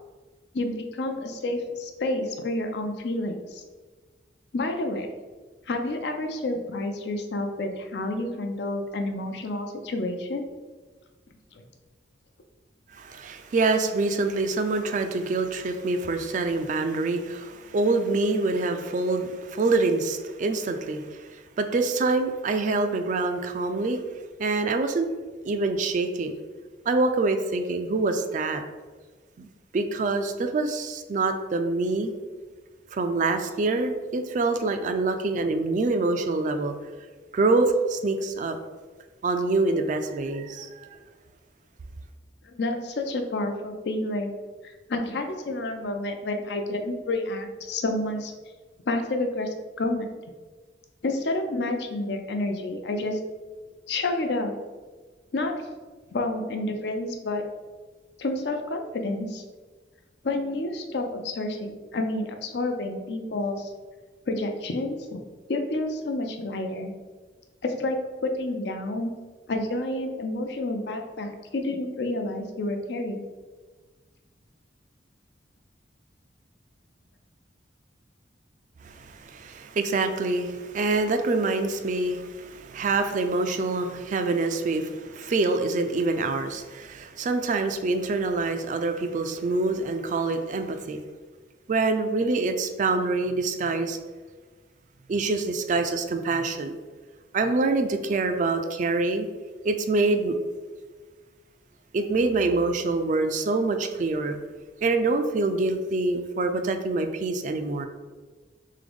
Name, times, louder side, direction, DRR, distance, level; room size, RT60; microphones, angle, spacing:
voice 1, 0.5-3.6 4.5-5.1 5.7-10.5 11.5-11.6 42.4-44.4 44.6-48.3 48.9-50.1 51.0-53.2 53.9-54.5 55.3-55.5 56.1-57.4 58.2-59.4 60.2-63.7 64.3-65.2 65.5-66.9 67.6-69.1 69.5-73.2, left 2 dB, 65° left, 5 dB, 0.5 m, -29 dB
voice 2, 12.9-21.3 21.6-24.0 24.4-25.1 25.5-26.3 26.9-28.6 29.4-29.5 29.7-32.1 32.9-36.7 37.3-38.6 39.2-40.7 78.8-91.0 91.7-94.0 95.1-96.8 97.3-99.3 99.6-100.3 101.9-104.4 104.8-107.9, right 3 dB, 45° right, 7 dB, 0.3 m, -25 dB
3.7 x 3.4 x 3.4 m, 1.4 s
head